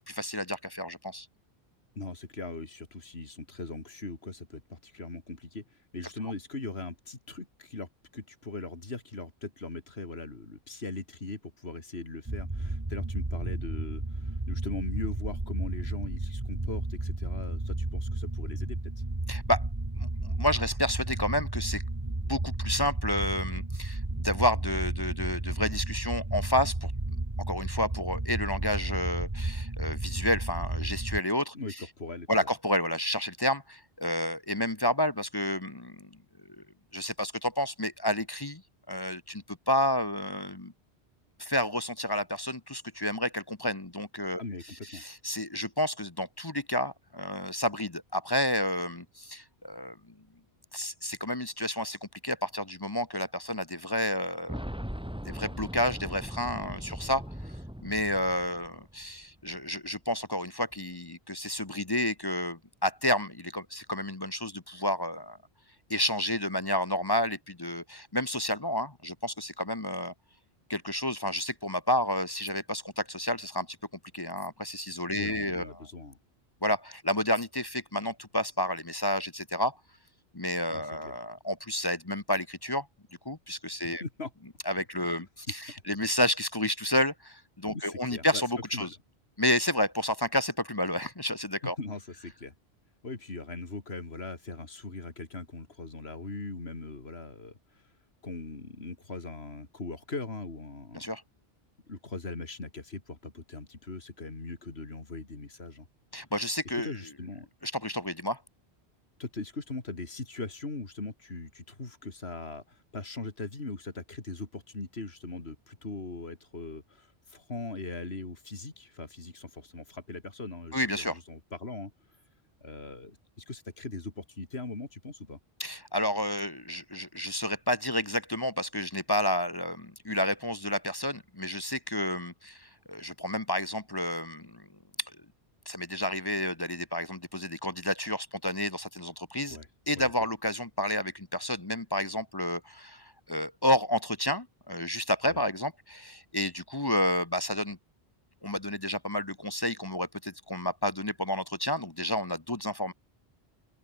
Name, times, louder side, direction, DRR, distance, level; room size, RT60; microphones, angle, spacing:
voice 1, 0.1-1.3 19.3-19.7 20.0-21.8 22.2-27.2 27.5-31.5 32.3-36.1 36.6-36.7 36.9-38.6 38.9-40.7 41.4-44.4 44.9-50.0 50.7-52.0 52.2-54.6 55.2-57.2 57.8-65.4 65.9-70.1 70.7-73.7 74.1-75.9 76.6-79.8 80.3-82.9 83.2-84.0 84.6-88.9 89.4-91.7 100.9-101.2 106.1-106.9 107.6-108.4 120.7-121.2 125.6-134.6 135.0-135.1 135.7-139.6 139.9-147.8 148.4-152.9, left 1 dB, 20° left, 1.2 m, -30 dB
voice 2, 1.9-18.8 31.5-32.5 44.4-45.0 75.1-76.2 80.7-81.2 84.0-84.3 85.1-85.2 87.7-88.4 88.7-88.9 91.6-92.5 93.0-97.8 98.2-101.1 101.9-105.9 106.7-107.5 109.2-121.9 122.6-125.4 139.5-139.7 139.9-140.1 145.3-145.4, left 3 dB, 70° left, 3.3 m, -40 dB
sound 1, 12.3-31.2, right 2 dB, 20° right, 1.8 m, -33 dB
Boom, 54.5-59.2 59.5-59.6 60.7-60.8, equal, 5° right, 2.6 m, -39 dB
open air
omnidirectional pair, 1.1 m